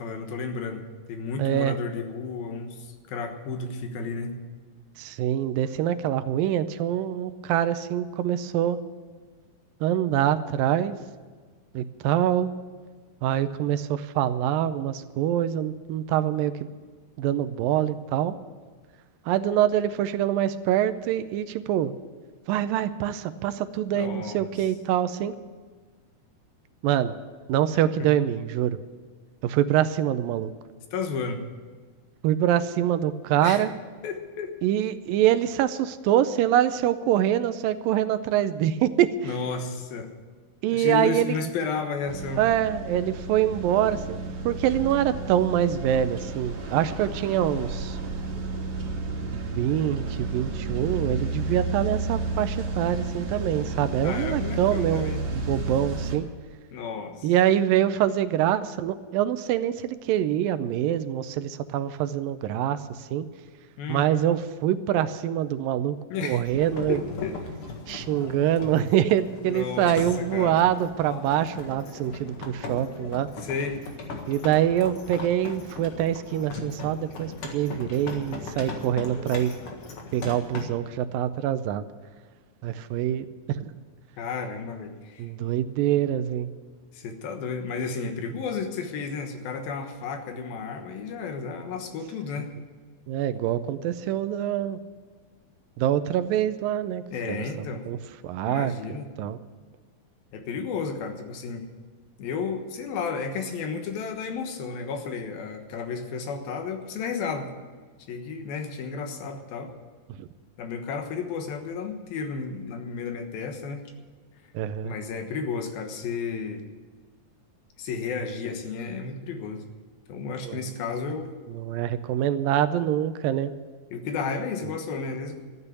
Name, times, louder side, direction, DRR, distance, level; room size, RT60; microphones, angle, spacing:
voice 1, 0.0-4.4 23.9-24.5 28.0-28.1 30.9-31.4 33.4-33.6 34.0-34.5 39.2-40.1 40.7-42.4 54.0-55.2 56.7-57.3 63.8-64.2 66.1-66.4 66.9-67.4 69.5-70.6 73.4-73.8 84.2-85.3 86.9-92.5 97.1-97.8 98.5-99.1 100.3-101.7 102.2-107.5 108.1-109.7 110.6-113.8 114.8-116.7 117.8-119.6 120.1-121.3 123.9-125.4, left 5 dB, 80° left, 6 dB, 3.2 m, -32 dB
voice 2, 1.4-1.8 5.0-8.8 9.8-11.0 11.7-12.5 13.2-16.5 17.2-18.3 19.3-21.9 22.5-25.3 26.8-27.2 27.5-28.8 29.4-30.5 32.2-33.7 34.6-39.4 40.6-41.4 42.4-44.2 44.5-48.0 49.3-56.3 57.2-63.3 63.9-66.0 66.2-67.0 67.9-73.3 74.3-79.5 80.1-81.9 82.6-83.7 85.2-86.5 93.1-94.8 95.8-97.0 97.3-98.0 98.2-98.7 99.2-99.4 110.2-110.3 114.5-115.0 120.4-120.7 121.5-123.5 124.6-124.7, right 11 dB, 80° right, 12 dB, 2.3 m, -25 dB
sound 1, 42.1-56.2, right 3 dB, 55° right, 3.0 m, -32 dB
SE Horse & wagon with lots of wooden & metal rattle, 66.4-80.7, left 3 dB, 45° left, 2.2 m, -38 dB
14.0 x 9.0 x 9.6 m, 1.5 s
omnidirectional pair, 4.1 m